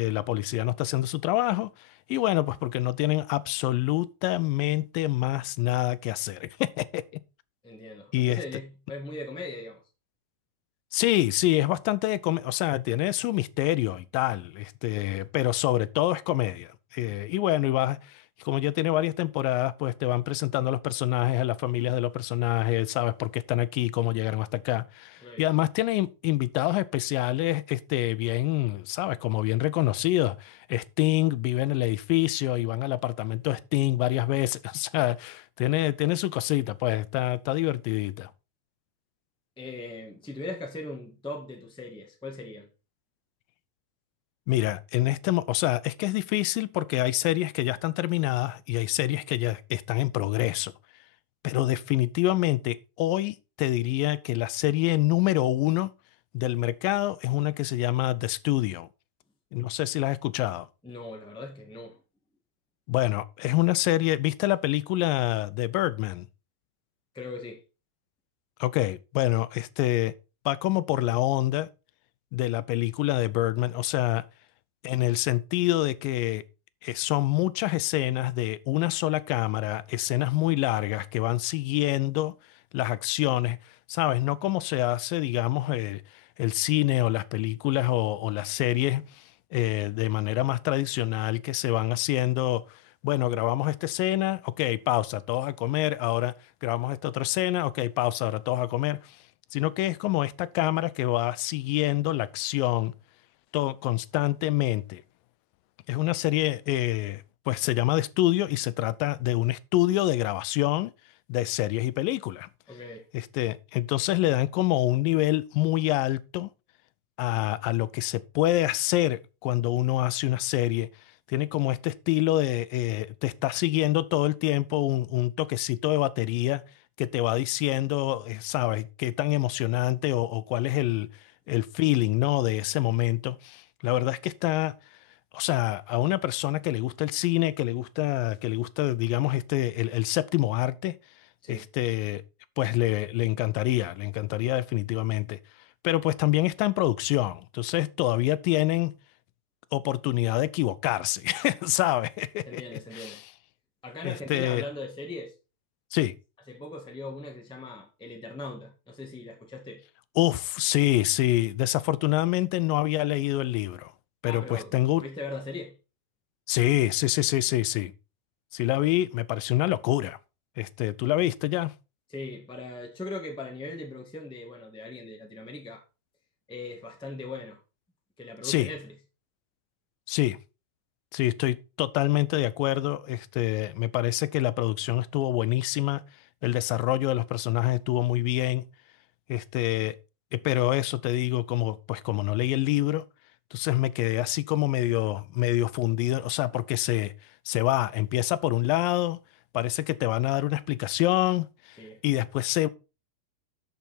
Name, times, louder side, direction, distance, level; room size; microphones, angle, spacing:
voice 1, 0.0-7.0 8.1-8.4 10.9-38.3 44.5-50.7 51.4-55.9 56.3-58.9 59.5-60.7 62.9-66.3 68.6-70.1 70.5-71.7 72.3-74.3 74.8-76.4 76.8-82.3 82.7-96.4 96.6-99.2 99.5-102.9 103.5-105.0 105.9-110.9 111.3-112.5 113.1-116.5 117.2-120.9 121.3-126.6 127.0-134.7 135.3-141.0 141.5-142.2 142.6-145.4 145.8-148.9 149.7-152.6 152.9-153.2 154.0-154.6 155.9-156.2 160.2-163.9 164.2-165.0 166.5-167.9 168.5-170.2 170.6-171.7 178.4-178.7 180.1-180.4 181.1-186.0 186.4-188.6 189.3-190.0 190.3-193.0 193.5-197.1 197.5-199.2 199.5-202.7, left 16 dB, 85° left, 2.3 m, -26 dB
voice 2, 7.6-9.8 25.2-25.4 39.6-42.7 60.8-62.0 67.1-67.6 112.7-113.1 141.4-141.7 152.4-153.2 153.8-155.3 156.5-159.8 164.2-165.8 172.1-175.8 176.5-177.6 178.2-178.9 201.8-202.0, left 2 dB, 5° left, 1.0 m, -39 dB
12.0 x 5.9 x 4.3 m
omnidirectional pair, 4.0 m